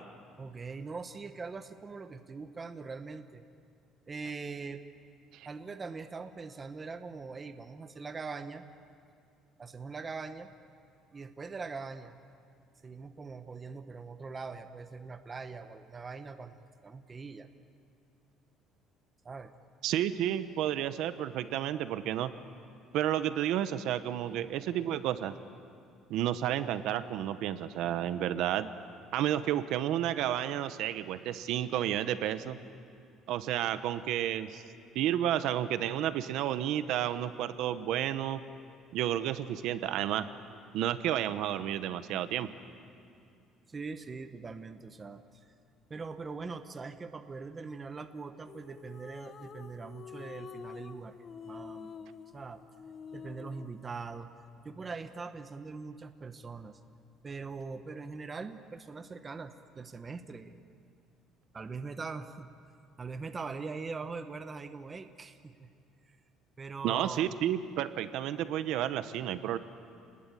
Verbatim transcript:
Ok, no, sí, es que algo así como lo que estoy buscando realmente. Eh, algo que también estábamos pensando era como, hey, vamos a hacer la cabaña, hacemos la cabaña y después de la cabaña seguimos como jodiendo, pero en otro lado, ya puede ser una playa o alguna vaina cuando nos tengamos que ir ya, ¿sabes? Sí, sí, podría ser perfectamente, ¿por qué no? Pero lo que te digo es, o sea, como que ese tipo de cosas no salen tan caras como uno piensa, o sea, en verdad, a menos que busquemos una cabaña, no sé, que cueste cinco millones de pesos, o sea, con que sirva, o sea, con que tenga una piscina bonita, unos cuartos buenos, yo creo que es suficiente. Además, no es que vayamos a dormir demasiado tiempo. Sí, sí, totalmente, o sea. Pero, pero bueno, sabes que para poder determinar la cuota, pues dependerá, dependerá mucho del final el lugar que nos vamos. O sea, depende de los invitados. Yo por ahí estaba pensando en muchas personas, pero, pero en general, personas cercanas del semestre. Tal vez meta, tal vez meta Valeria ahí debajo de cuerdas, ahí como, hey. No, sí, Pero, sí, perfectamente puedes llevarla así, no hay problema.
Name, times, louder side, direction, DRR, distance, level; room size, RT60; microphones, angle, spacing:
voice 1, 0.4-3.4 4.1-4.8 5.4-8.6 9.6-10.5 11.1-12.1 12.8-16.6 16.8-17.5 19.2-19.5 43.7-45.2 45.9-51.2 51.5-52.1 52.3-52.6 53.1-54.3 54.6-56.8 57.2-60.6 61.5-62.5 63.0-65.7 66.6-67.3, right 4 dB, 20° right, 9 dB, 0.9 m, -42 dB
voice 2, 19.8-22.3 22.9-25.3 26.1-28.7 29.1-32.6 33.3-34.6 34.9-38.4 38.9-40.3 40.7-42.5 66.8-69.6, right 11 dB, 65° right, 12 dB, 1.1 m, -31 dB
sound 1, 48.5-53.8, left 6 dB, 35° left, 1.0 m, -47 dB
29.0 x 20.0 x 9.1 m, 2.5 s
cardioid pair, 160°, 0 cm